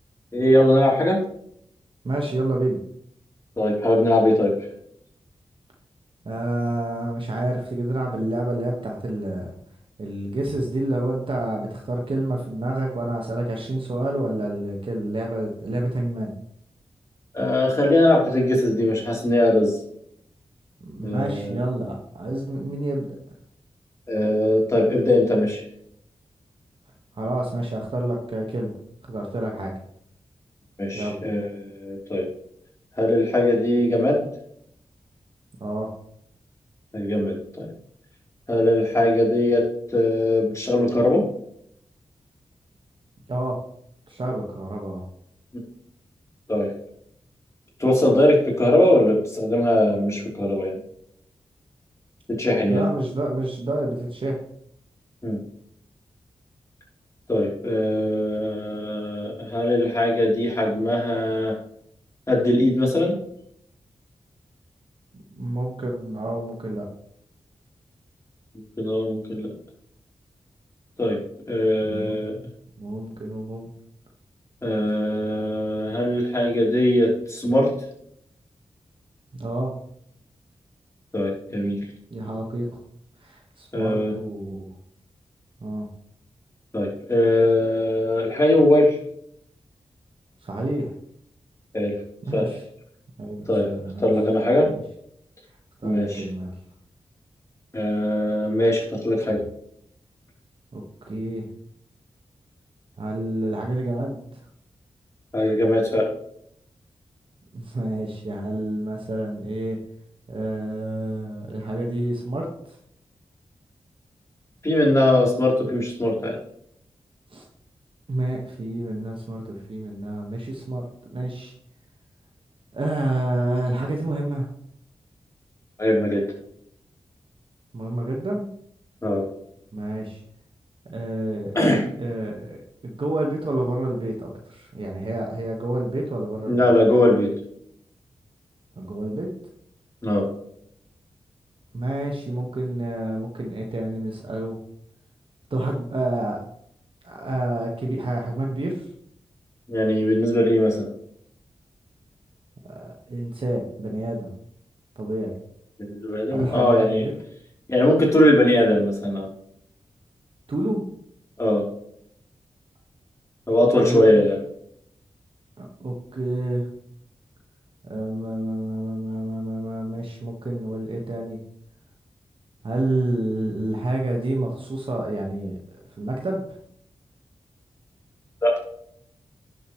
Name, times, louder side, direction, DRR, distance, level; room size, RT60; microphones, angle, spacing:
voice 1, 0.3-1.2 3.6-4.5 17.3-19.8 21.0-21.5 24.1-25.6 30.8-32.3 33.0-34.3 36.9-37.7 38.5-41.3 46.5-46.7 47.8-50.8 52.3-52.9 55.2-55.4 57.3-61.6 62.3-63.1 68.8-69.5 71.0-71.2 71.5-72.4 74.6-77.7 81.1-81.8 83.7-84.1 86.7-89.0 91.7-91.9 92.3-92.5 93.5-93.7 94.0-94.7 95.8-96.2 97.7-99.4 105.3-106.1 114.6-116.4 125.8-126.2 129.0-129.3 131.5-131.8 136.5-137.3 140.0-140.3 149.7-150.9 155.8-157.1 157.7-159.3 161.4-161.7 163.5-164.4 178.4-178.6, left 1 dB, 30° left, -2 dB, 3.5 m, -20 dB
voice 2, 2.0-2.8 6.2-9.5 10.0-16.3 20.8-23.2 27.1-28.7 29.0-29.7 30.9-31.1 35.6-35.9 43.3-43.6 44.1-45.0 52.7-54.4 65.1-66.9 71.8-72.2 72.8-73.7 79.3-79.7 82.1-82.7 83.2-84.7 85.6-85.9 90.4-90.9 92.3-92.6 93.2-94.1 94.6-94.8 95.8-96.6 100.7-101.5 103.0-104.2 107.5-109.8 110.3-112.8 117.3-117.5 118.1-121.5 122.7-124.5 127.7-128.5 129.7-130.2 130.8-131.6 132.0-136.6 138.8-139.3 141.7-144.6 145.5-146.4 147.0-148.9 152.6-154.3 154.9-155.4 156.3-157.1 160.5-160.8 163.8-164.2 165.6-166.7 167.8-171.4 172.6-175.6 175.9-176.6, right 1 dB, 55° right, 0 dB, 1.5 m, -28 dB
10.5 x 7.0 x 3.2 m, 0.70 s
cardioid pair, 45°, 11 cm